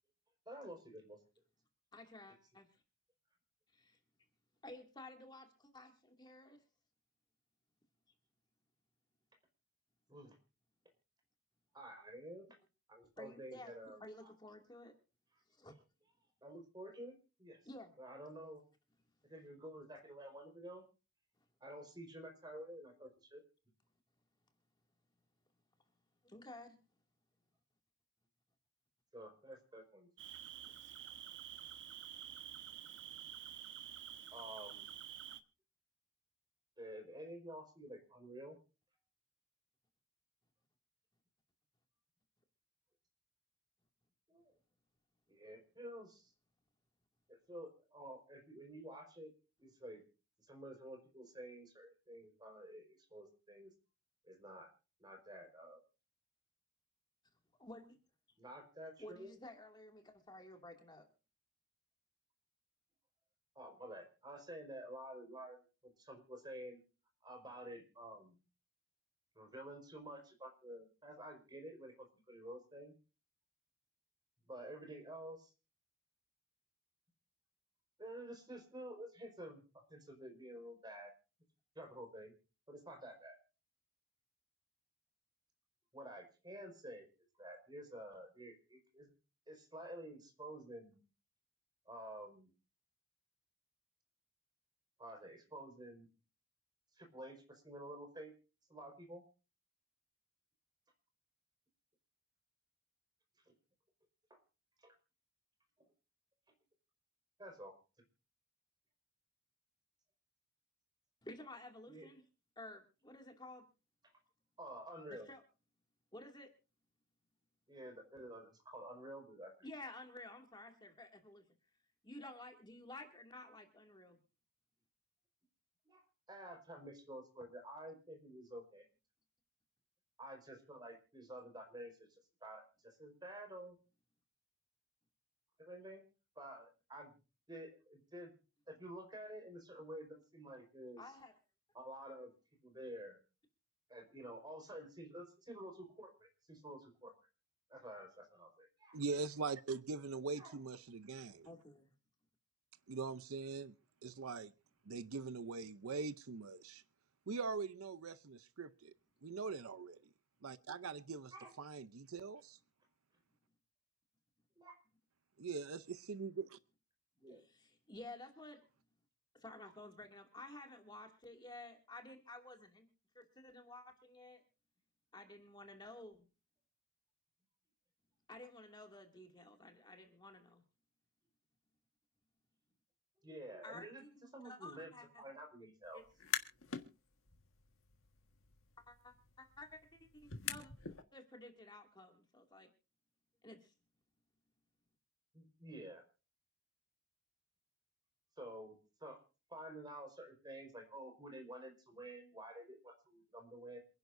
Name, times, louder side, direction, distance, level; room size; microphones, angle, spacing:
voice 1, 0.5-1.2 10.1-10.4 11.7-12.6 12.9-14.3 16.4-17.1 17.4-17.6 18.0-18.6 19.2-20.8 21.6-23.4 29.1-30.1 34.3-34.8 36.8-38.6 44.3-44.5 45.3-46.3 47.3-49.3 49.6-50.0 50.5-53.7 54.2-54.7 55.0-55.8 58.4-59.3 63.5-65.6 66.0-66.8 67.2-68.4 69.3-72.9 74.5-75.5 78.0-81.1 81.7-82.3 82.7-83.4 85.9-87.1 87.4-89.1 89.5-91.0 91.9-92.5 95.0-96.1 97.0-98.3 98.7-99.2 104.3-104.4 104.8-104.9 107.4-107.7 111.9-112.1 114.6-115.3 117.7-119.5 125.8-126.0 126.3-128.8 130.2-132.1 132.4-133.7 135.6-136.0 136.4-137.1 137.5-138.3 138.7-141.0 141.7-142.3 142.6-143.2 143.9-147.1 147.7-149.0 150.3-150.6 161.3-161.5 164.6-164.8 167.2-167.4 183.2-184.0 184.3-184.9 185.2-186.0 195.3-196.0 198.4-199.2 199.5-203.8, right 1 dB, 20° right, 4.6 m, -51 dB
voice 2, 1.9-2.8 3.7-4.0 4.6-6.6 13.2-14.9 15.5-15.7 17.7-17.9 26.2-26.8 57.6-58.0 59.0-61.1 111.2-112.2 112.6-113.6 115.1-115.4 116.1-116.5 119.6-121.4 122.0-124.2 141.0-141.3 151.3-151.9 167.4-168.6 169.3-172.9 173.1-174.4 175.1-176.2 178.3-180.6 183.6-185.2 185.9-186.0 188.8-190.7 191.1-192.7 193.4-193.7, left 2 dB, 20° left, 2.4 m, -53 dB
Cricket, 30.2-35.4, right 11 dB, 55° right, 1.2 m, -50 dB
voice 3, 148.9-151.5 152.9-153.7 154.0-154.5 154.9-156.8 157.3-158.9 159.2-160.0 160.4-161.3 161.6-162.6 165.4-166.6, right 4 dB, 85° right, 0.6 m, -42 dB
sound 1, 186.0-186.9 187.3-191.0, left 8 dB, 75° left, 1.6 m, -44 dB
27.5 x 11.0 x 2.6 m
head